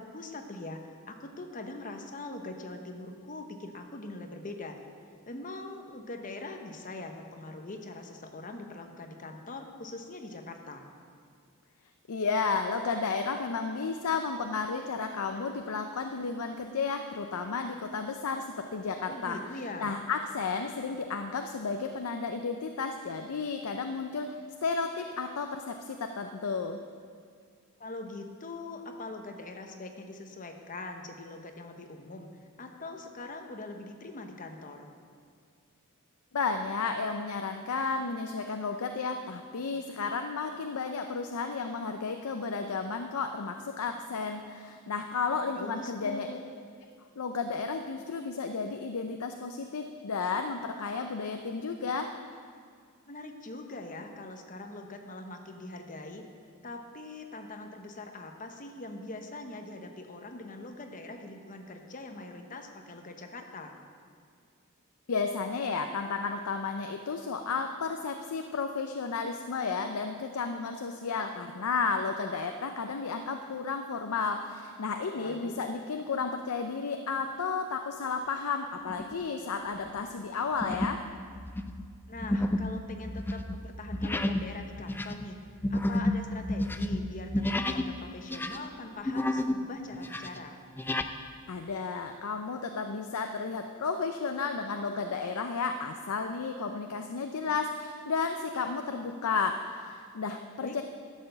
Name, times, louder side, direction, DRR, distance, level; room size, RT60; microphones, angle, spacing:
voice 1, 0.0-4.8 5.3-10.9 19.1-19.9 27.8-32.3 32.6-34.9 45.6-46.4 53.0-56.2 56.6-63.7 75.1-75.5 82.1-85.4 85.7-90.6 100.6-100.8, left 2 dB, 40° left, 5 dB, 0.9 m, -42 dB
voice 2, 12.1-19.4 19.8-26.8 36.3-46.3 47.2-52.1 65.1-81.0 91.5-100.8, left 4 dB, 80° left, 6 dB, 0.5 m, -32 dB
sound 1, 78.9-79.2 79.8-80.0 80.6-81.1 81.3-87.9 88.2-89.6 89.9-91.1, left 1 dB, 10° left, 0.4 m, -31 dB
12.0 x 6.8 x 6.7 m, 2.1 s
head